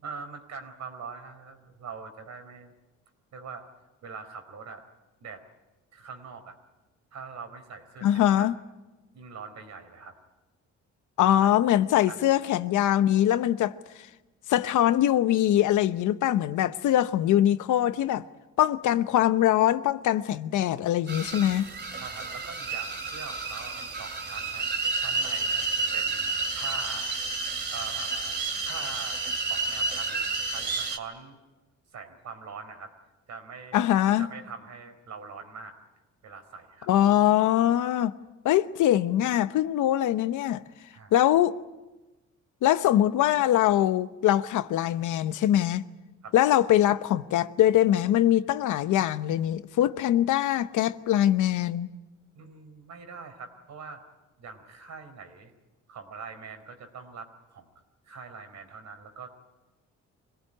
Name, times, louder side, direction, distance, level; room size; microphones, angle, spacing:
voice 1, 0.0-2.7 3.3-3.6 4.0-4.8 5.2-5.4 5.9-6.6 7.1-8.4 9.1-10.2 11.2-11.5 12.1-12.5 21.9-24.7 25.0-27.1 27.7-28.4 28.6-29.2 29.5-31.4 31.9-32.9 33.3-33.8 34.2-35.7 36.2-36.9 40.9-41.1 46.2-46.3 52.4-54.0 54.4-55.5 55.9-57.7 58.0-59.3, right 5 dB, 65° right, 4.4 m, -43 dB
voice 2, 8.0-8.5 11.2-13.7 14.5-18.2 18.6-21.7 33.7-34.3 36.9-38.1 38.4-40.6 41.1-41.6 42.6-45.9 46.3-51.9, left 12 dB, 85° left, 1.0 m, -23 dB
sound 1, 21.1-31.0, right 3 dB, 35° right, 2.7 m, -31 dB
25.5 x 18.0 x 9.9 m
cardioid pair, 90°, 30 cm